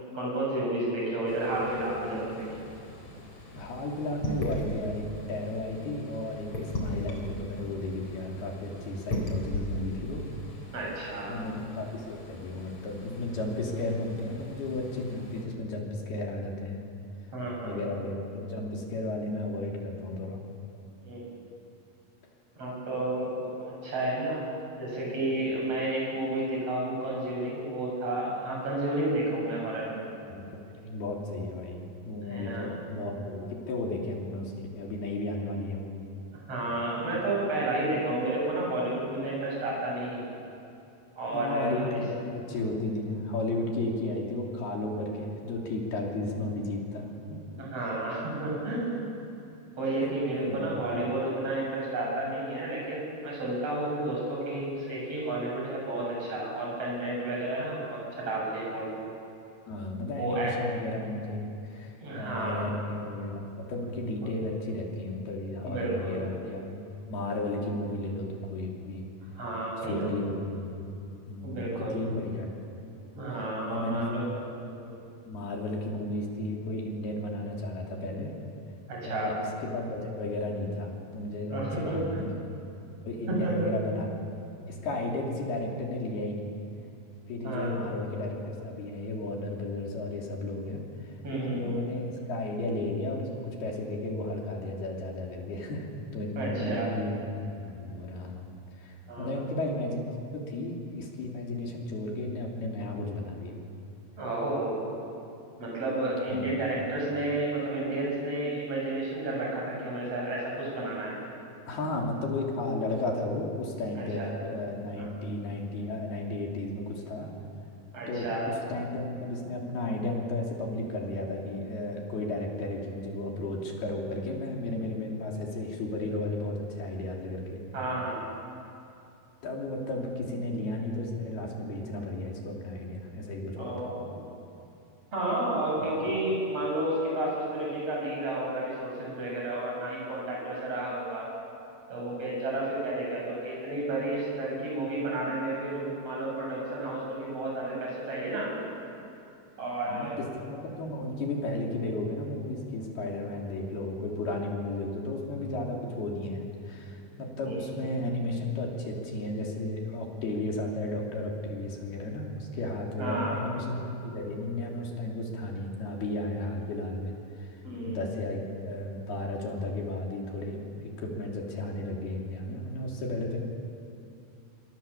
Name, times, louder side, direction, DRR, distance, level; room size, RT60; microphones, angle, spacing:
voice 1, 0.1-2.5 10.7-11.4 17.3-18.0 21.0-21.3 22.6-24.5 24.8-30.0 32.3-32.7 36.5-40.3 41.2-42.0 47.6-49.1 49.8-59.0 60.2-60.6 62.0-62.7 64.2-64.3 65.6-66.3 69.3-70.1 71.4-72.0 73.2-74.3 78.9-79.3 81.5-82.3 83.3-83.7 87.4-87.9 91.2-91.7 96.4-96.9 99.1-99.4 104.2-105.0 105.6-111.2 114.0-114.3 115.0-115.1 117.9-118.5 127.7-128.2 133.6-134.2 135.1-141.3 141.9-148.6 149.6-150.2 157.5-157.6 163.0-163.4 167.6-168.0, right 1 dB, 35° right, -4 dB, 8.5 m, -31 dB
sound 1, 1.3-15.4, left 1 dB, 40° left, 4.7 m, -38 dB
voice 2, 3.5-10.2 11.3-16.8 17.6-20.4 30.3-35.9 41.3-47.4 50.0-50.7 59.7-69.0 69.9-70.9 71.3-72.8 73.7-74.0 74.7-78.3 79.0-82.3 83.0-84.1 84.7-86.5 87.3-91.1 91.5-95.9 96.1-98.5 98.8-103.6 106.3-106.6 111.7-117.3 118.1-127.6 129.4-133.9 135.8-135.9 149.9-167.6 167.9-173.4, left 2 dB, 70° left, 0 dB, 5.0 m, -34 dB
27.0 x 25.5 x 7.3 m, 2.7 s
omnidirectional pair, 4.7 m